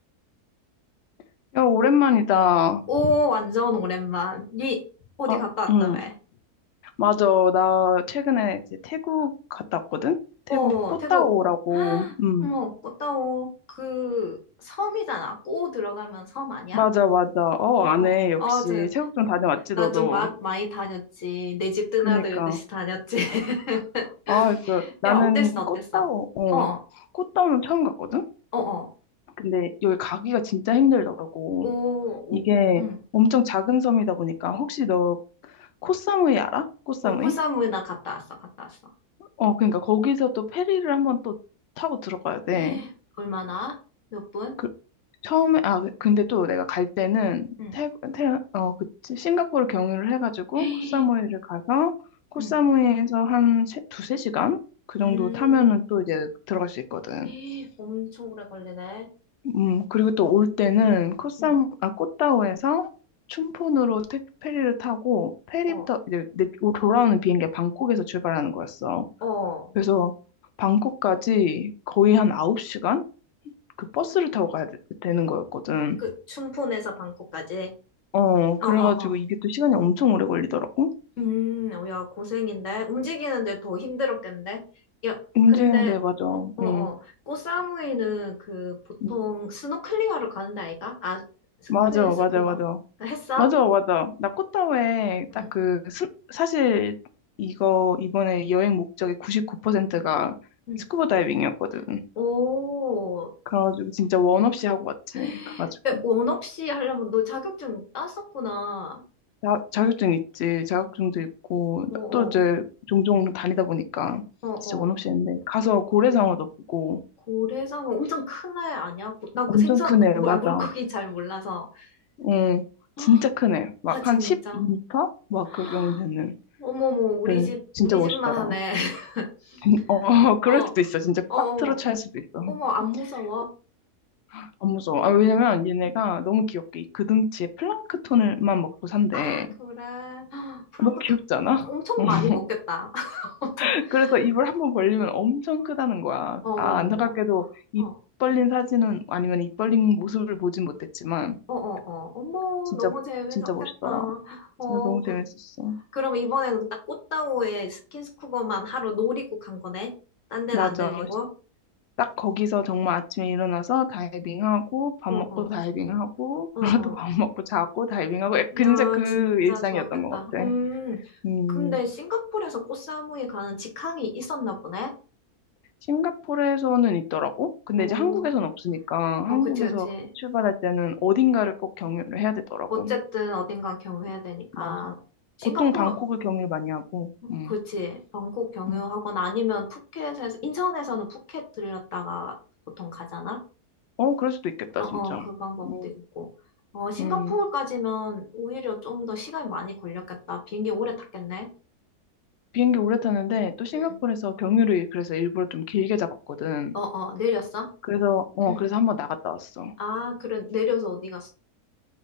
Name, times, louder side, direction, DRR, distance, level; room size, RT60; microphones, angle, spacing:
voice 1, 1.5-2.8 5.3-5.4 5.7-6.0 7.0-10.2 10.5-10.7 11.1-12.5 16.7-20.3 22.0-22.6 24.3-26.7 27.2-28.2 29.4-31.7 32.3-32.8 33.1-35.2 35.8-37.3 39.4-41.3 41.8-42.8 45.2-47.5 47.7-48.7 49.0-50.7 50.9-51.9 52.3-54.6 54.9-57.3 59.5-62.9 63.3-69.1 69.8-70.1 70.6-73.0 73.8-74.7 75.0-76.0 78.1-80.9 85.4-86.9 89.0-89.1 91.7-92.8 93.4-96.9 97.4-100.4 100.9-102.0 103.5-105.7 109.4-114.2 114.6-117.0 119.5-120.7 122.2-122.6 123.0-126.3 127.3-128.6 129.6-132.5 134.3-139.5 140.8-141.7 142.0-142.4 143.6-147.4 147.7-147.8 148.2-151.4 152.8-152.9 153.4-154.1 154.7-155.2 155.6-155.8 160.5-161.1 162.0-170.5 171.2-171.8 175.9-179.9 180.2-182.9 184.6-184.9 185.4-187.5 188.7-188.8 194.0-195.3 195.6-195.9 197.0-197.4 202.5-206.8 207.9-209.7, left 8 dB, 85° left, 9 dB, 0.5 m, -23 dB
voice 2, 2.9-4.8 5.2-6.1 10.5-11.3 11.7-12.1 12.4-16.8 17.8-18.1 18.4-18.9 19.2-19.3 19.7-25.7 25.9-26.0 26.5-26.8 28.5-28.9 31.6-32.4 32.8-33.0 37.0-38.9 42.5-42.9 43.2-43.8 44.1-44.6 47.6-47.7 50.6-51.0 52.4-52.5 55.0-55.7 57.2-59.1 61.4-61.5 65.7-65.9 69.2-69.7 76.0-77.7 78.6-79.1 81.2-84.6 85.0-85.2 85.5-85.9 86.3-87.0 87.3-88.8 89.1-91.2 91.6-92.6 93.0-93.5 95.3-95.5 100.7-100.8 102.2-103.3 105.1-109.0 111.9-112.5 114.4-114.9 117.3-121.9 123.0-123.3 123.9-124.6 125.5-126.0 126.6-130.0 130.5-130.7 131.3-131.8 132.5-133.5 139.1-140.9 141.3-144.1 146.4-147.1 147.8-147.9 151.5-155.2 155.9-159.9 160.3-161.3 165.1-165.5 166.5-167.0 168.5-169.8 170.1-171.1 171.5-174.9 177.8-178.3 179.3-180.1 182.7-184.9 185.4-185.9 187.2-192.4 192.8-193.4 194.8-196.3 196.7-201.5 203.7-203.8 206.7-207.7 208.5-208.6 209.8-211.3, left 5 dB, 55° left, 4 dB, 1.2 m, -29 dB
3.9 x 3.3 x 3.1 m, 0.35 s
omnidirectional pair, 1.6 m